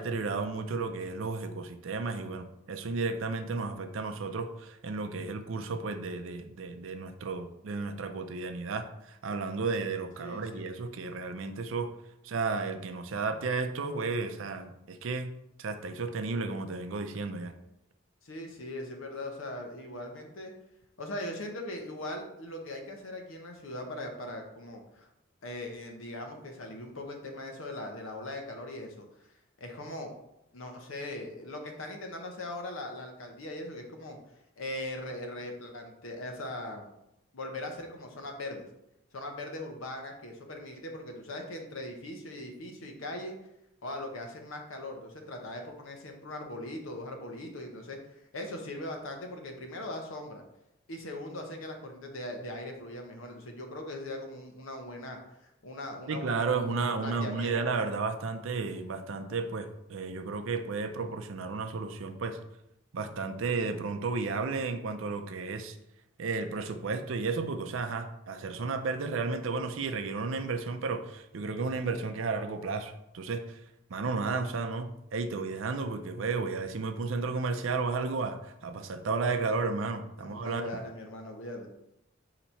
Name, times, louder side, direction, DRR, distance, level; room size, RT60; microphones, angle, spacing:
voice 1, 0.0-11.9 12.2-15.3 15.6-17.5 56.1-62.4 62.9-65.8 66.2-73.6 73.9-80.6, right 4 dB, 75° right, 7 dB, 0.5 m, -33 dB
voice 2, 10.2-10.6 18.2-20.5 21.0-25.1 25.4-29.3 29.6-30.1 30.5-34.2 34.6-36.9 37.3-38.7 39.1-43.3 43.8-50.4 50.9-57.5 80.2-81.7, left 1 dB, 80° left, 3 dB, 0.8 m, -40 dB
4.0 x 2.9 x 4.4 m, 0.83 s
head